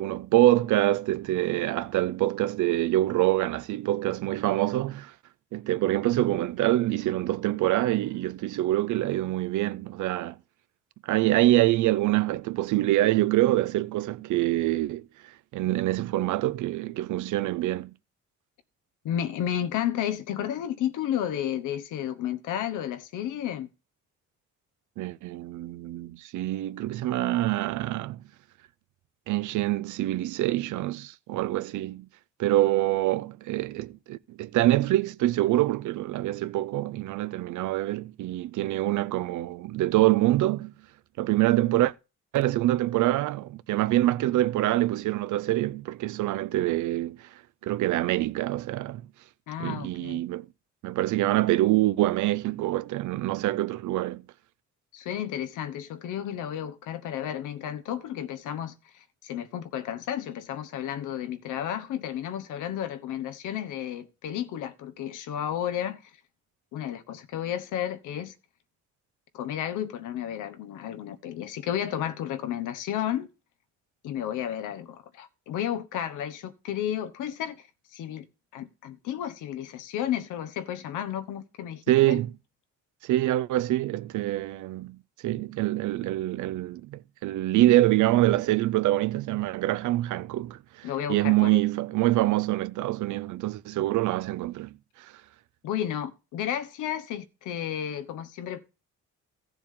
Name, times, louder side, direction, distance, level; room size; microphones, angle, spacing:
voice 1, 0.0-5.1 5.5-10.4 11.0-15.0 15.5-17.9 25.0-28.2 29.3-32.1 32.4-40.7 41.2-41.9 42.3-47.3 47.6-49.0 49.6-50.5 50.8-54.2 81.9-82.3 83.0-94.7, right 16 dB, 80° right, 0.6 m, -25 dB
voice 2, 19.0-23.7 49.5-50.2 54.9-66.0 66.7-68.3 69.3-73.3 74.0-77.7 77.9-78.2 78.5-82.2 90.8-91.6 95.6-98.6, left 10 dB, 90° left, 1.1 m, -32 dB
14.5 x 7.1 x 3.7 m
cardioid pair, 90°, 30 cm